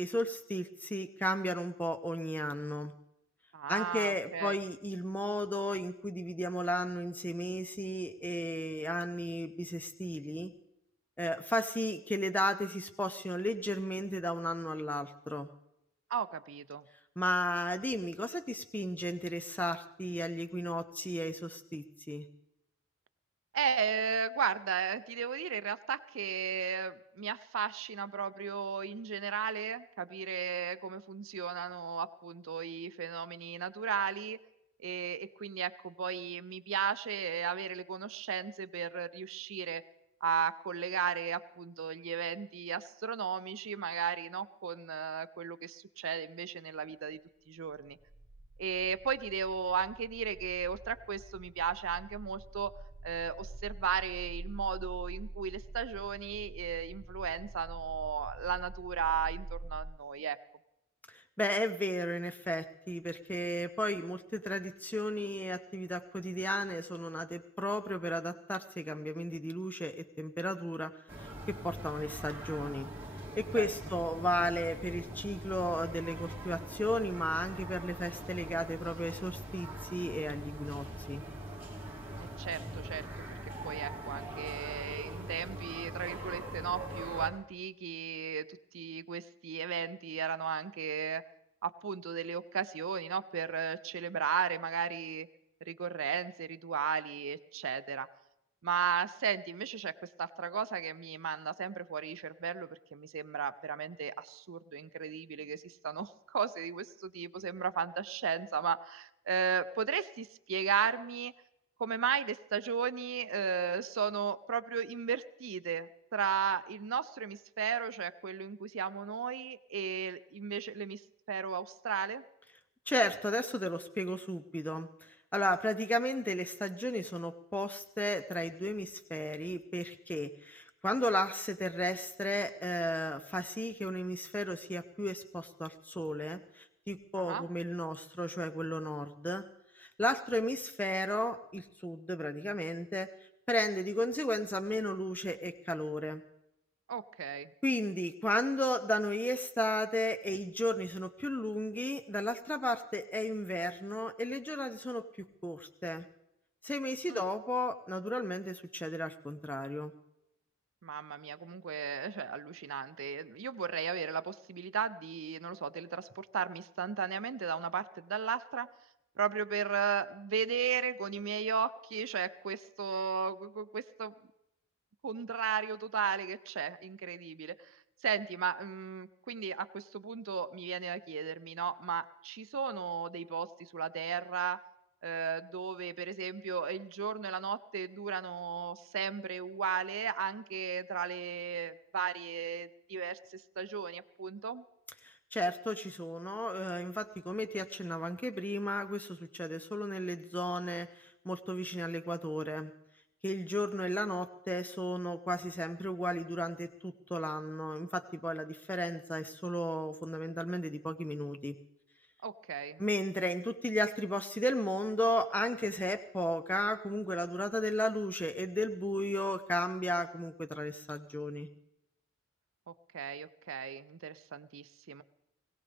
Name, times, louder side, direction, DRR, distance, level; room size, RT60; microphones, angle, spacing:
voice 1, 0.0-2.9 3.7-10.5 11.2-15.5 17.2-22.3 61.1-70.9 71.2-72.9 73.4-81.2 122.9-139.5 139.8-143.1 143.5-146.2 147.6-156.1 156.6-159.9 195.0-202.7 203.2-211.6 212.8-221.5, equal, 10° left, 10 dB, 0.7 m, -34 dB
voice 2, 3.5-4.6 16.1-16.9 23.5-34.4 34.8-39.8 40.2-47.2 47.5-48.0 48.6-52.7 53.0-60.4 73.5-73.7 82.2-83.3 83.6-91.2 91.6-95.3 95.7-98.1 98.6-99.9 100.2-111.3 111.8-121.0 121.3-122.2 137.2-137.4 146.9-147.5 157.1-157.2 160.8-168.7 169.2-174.1 175.0-177.8 178.0-184.6 185.0-194.6 212.2-212.8 222.7-225.0, right 7 dB, 75° right, 14 dB, 0.5 m, -35 dB
sound 1, 47.9-59.8, right 2 dB, 45° right, 1.0 m, -46 dB
sound 2, 71.1-87.3, right 1 dB, 10° right, 2.9 m, -43 dB
21.0 x 17.5 x 3.4 m, 0.85 s
head